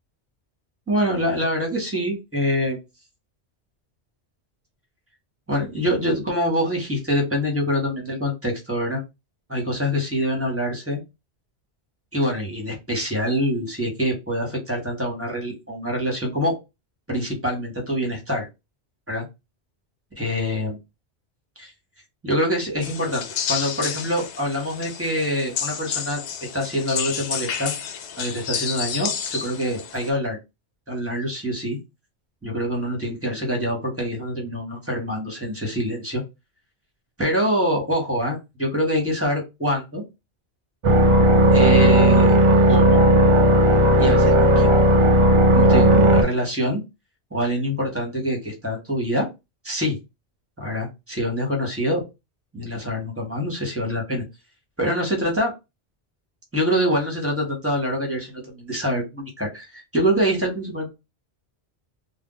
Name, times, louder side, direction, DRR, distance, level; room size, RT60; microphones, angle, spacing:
voice 1, 0.9-2.8 5.5-9.0 9.5-11.0 12.1-16.5 17.1-18.5 19.1-19.2 20.2-20.8 21.6-21.7 22.2-27.7 28.2-30.4 30.9-31.8 32.4-36.2 37.2-40.0 41.5-43.0 44.0-44.7 45.5-46.8 47.3-49.3 49.6-50.0 50.6-52.0 52.5-54.2 54.8-55.5 56.5-60.9, equal, 15° right, 0 dB, 1.1 m, -25 dB
sound 1, 22.8-30.1, left 7 dB, 90° left, 0.9 m, -30 dB
sound 2, 40.8-46.2, right 1 dB, 55° right, 0.3 m, -15 dB
2.5 x 2.3 x 3.8 m, 0.24 s
omnidirectional pair, 1.1 m